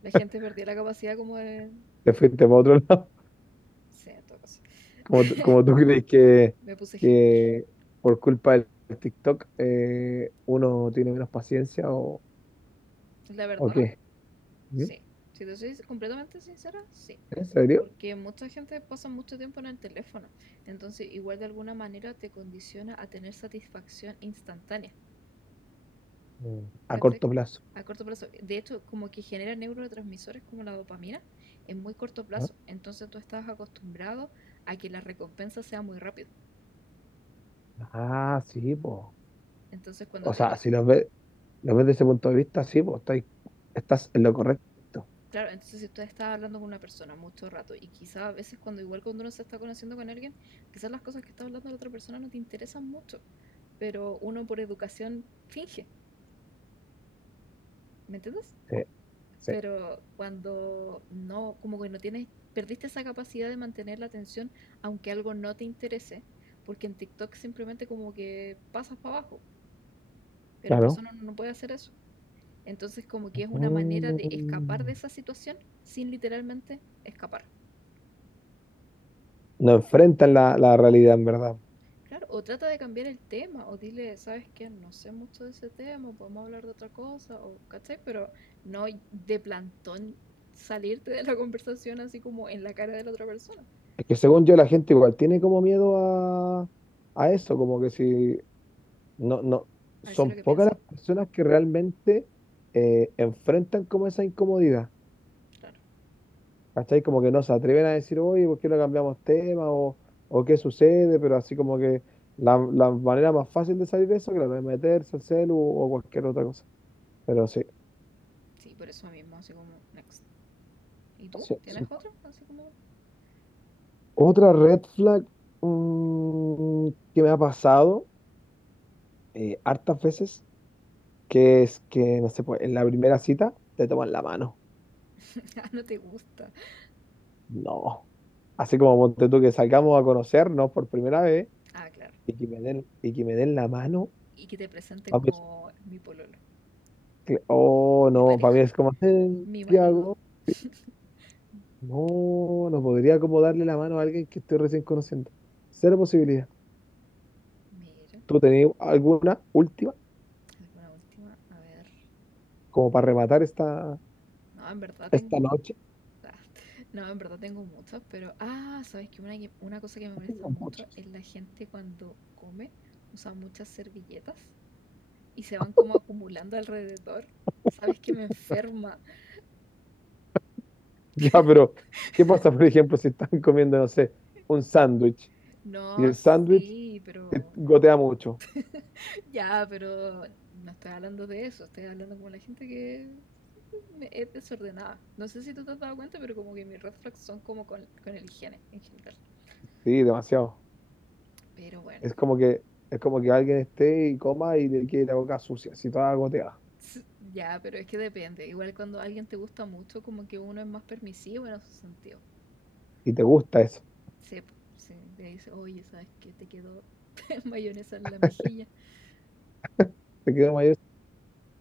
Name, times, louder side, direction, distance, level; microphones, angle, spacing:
voice 1, 0.0-1.8 4.0-5.6 6.6-7.4 13.3-13.9 14.8-15.0 15.3-17.2 17.8-24.9 26.9-27.0 27.7-36.3 39.7-40.6 45.3-53.2 53.8-55.9 58.1-58.5 59.5-66.2 66.7-69.4 70.6-71.9 72.7-77.5 82.1-90.2 90.6-93.7 100.1-100.8 105.6-105.7 118.6-120.2 121.2-122.7 135.2-136.9 141.7-142.1 144.4-146.4 148.1-148.6 149.4-150.1 150.5-150.8 151.2-151.6 157.7-158.2 160.6-161.9 164.5-165.4 166.2-172.7 173.1-174.5 175.4-177.3 177.8-179.4 181.2-181.5 181.9-182.4 185.6-186.2 186.5-187.6 188.4-193.2 193.7-199.2 199.5-199.6 201.6-202.1 206.8-212.2 214.2-214.5 214.8-216.9 217.2-219.1, right 2 dB, 50° right, 2.1 m, -38 dB
voice 2, 2.1-3.0 5.1-6.5 7.0-7.6 8.0-8.6 9.2-12.2 13.6-13.9 14.7-14.9 17.4-17.8 26.4-26.6 26.9-27.4 37.9-39.0 40.3-41.1 41.6-43.2 43.9-44.6 58.7-58.8 70.7-71.0 73.5-74.8 79.6-81.6 94.1-96.7 97.2-98.4 99.2-99.6 100.2-100.7 101.1-102.2 102.7-104.9 106.8-109.9 110.3-112.0 112.4-116.5 117.3-117.6 124.2-125.2 125.6-128.0 129.3-130.4 131.3-133.5 133.8-134.5 137.5-138.0 138.6-141.5 142.4-144.1 145.1-145.3 147.3-150.1 151.8-155.2 155.8-156.4 158.3-159.9 162.7-164.0 165.3-165.6 170.3-170.7 175.8-175.9 181.2-181.7 182.2-184.1 184.5-185.1 186.0-186.6 187.3-188.4 199.9-200.5 202.0-202.6 203.0-205.6 205.8-206.5 213.1-213.7 218.2-218.5 219.8-219.9 220.3-220.8, left 1 dB, 5° left, 0.3 m, -21 dB
head